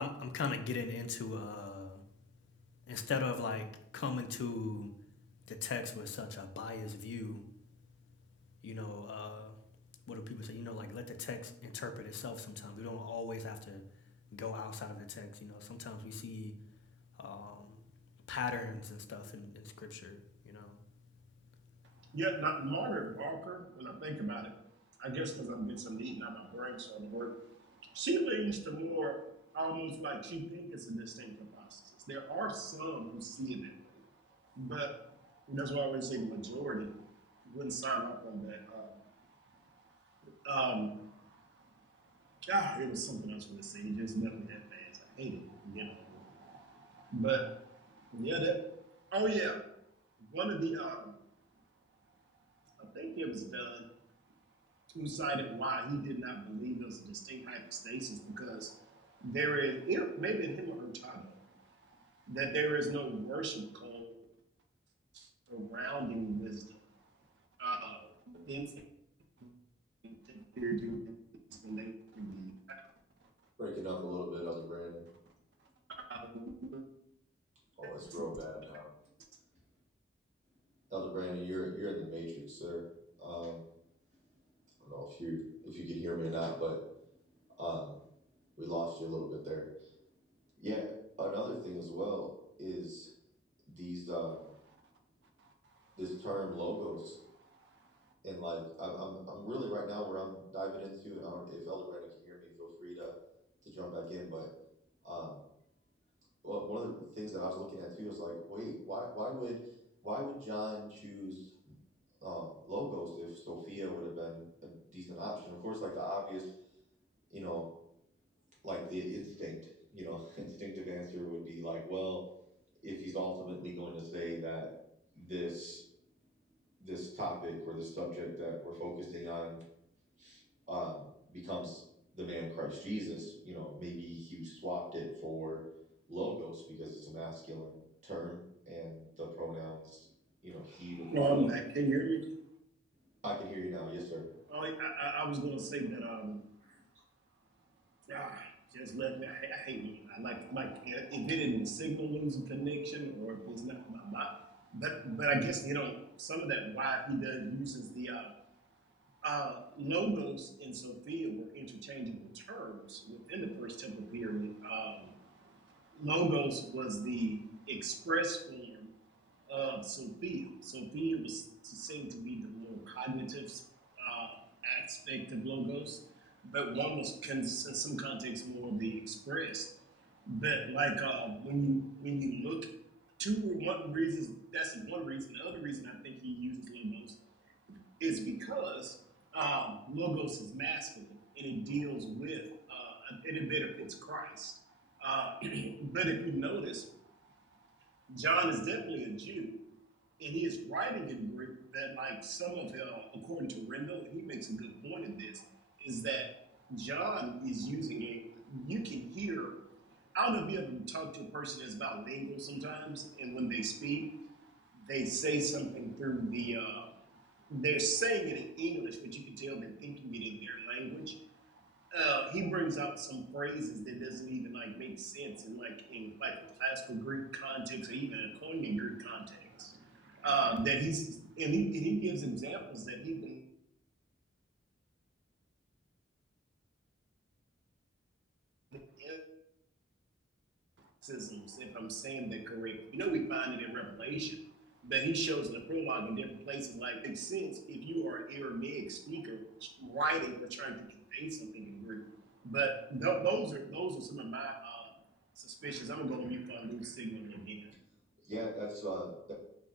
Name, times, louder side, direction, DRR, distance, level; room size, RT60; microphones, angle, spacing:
voice 1, 0.0-2.0 2.9-4.9 5.5-7.4 8.6-9.6 10.1-13.8 14.3-16.5 17.1-17.8 18.3-20.8, left 4 dB, 75° left, 8 dB, 0.3 m, -40 dB
voice 2, 22.1-24.5 25.0-27.3 27.8-29.2 29.5-31.8 32.1-34.0 34.5-34.9 35.2-36.9 37.3-39.1 40.2-41.4 42.4-48.6 49.1-49.6 50.2-51.2 52.8-53.9 54.9-61.6 61.9-62.0 62.3-64.2 65.1-66.8 67.6-68.7 69.4-69.5 70.0-71.2 71.6-72.8 76.1-76.8 77.8-77.9 140.9-142.2 144.5-146.4 148.1-158.3 159.2-167.4 167.7-168.9 169.5-173.6 173.9-179.7 180.0-182.6 183.2-187.1 187.7-189.0 189.3-194.5 195.0-196.8 198.1-199.5 200.2-205.4 205.8-206.3 206.7-209.5 209.9-214.1 214.4-221.2 221.9-231.1 231.3-233.4 238.7-239.2 241.0-244.4 244.8-252.0 252.4-254.9 255.4-257.7, right 3 dB, 65° right, 5 dB, 0.4 m, -37 dB
voice 3, 73.6-75.0 77.8-78.9 80.9-82.8 83.2-83.6 84.8-86.8 87.6-87.9 88.6-89.9 90.6-90.9 91.2-92.3 92.6-93.1 93.7-94.5 96.0-97.2 98.2-103.1 103.6-104.5 105.0-105.4 106.4-109.6 110.0-111.5 112.2-116.5 117.3-117.6 118.6-119.6 119.9-122.2 122.8-124.7 125.2-125.8 126.8-129.6 130.2-130.4 130.7-131.8 132.1-135.6 136.1-138.4 138.7-140.1 140.4-141.5 143.2-144.2 258.2-259.3, equal, 40° right, -4 dB, 0.9 m, -40 dB
2.4 x 2.2 x 3.5 m, 0.76 s
head